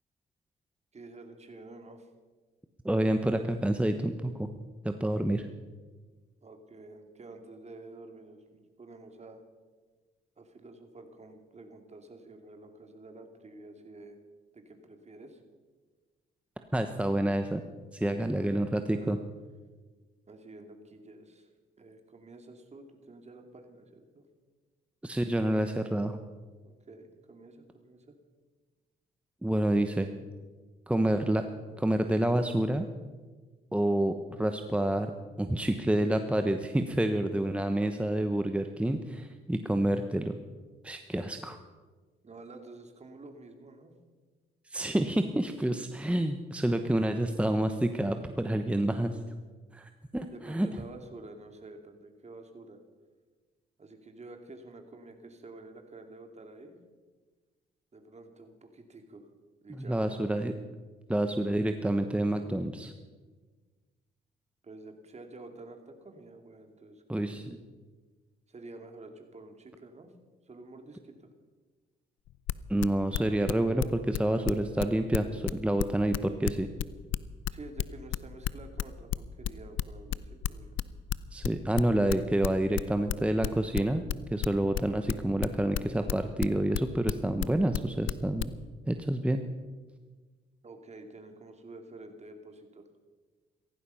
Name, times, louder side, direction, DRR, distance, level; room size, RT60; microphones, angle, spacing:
voice 1, 0.9-2.1 5.1-5.4 6.4-9.4 10.4-14.2 14.5-15.4 18.1-18.6 19.0-19.1 20.3-21.5 21.8-24.2 26.6-28.2 42.2-43.9 50.3-52.8 53.8-56.7 57.9-59.3 59.6-60.3 64.6-67.5 68.5-70.1 70.4-71.3 77.5-80.7 90.6-92.9, right 2 dB, 35° right, 5 dB, 2.6 m, -49 dB
voice 2, 2.8-4.5 4.8-5.5 16.7-17.6 17.9-19.2 25.0-26.2 29.4-30.1 30.9-31.4 31.8-32.9 33.7-35.1 35.4-40.4 40.8-41.6 44.7-49.2 49.7-50.7 59.8-60.5 61.1-62.9 67.1-67.6 72.7-76.7 81.3-84.0 84.3-88.5 88.9-89.4, right 1 dB, 5° right, 7 dB, 1.0 m, -28 dB
sound 1, 72.3-88.5, left 13 dB, 80° left, 0.6 m, -31 dB
16.5 x 15.0 x 5.7 m, 1.4 s
cardioid pair, 90°, 20 cm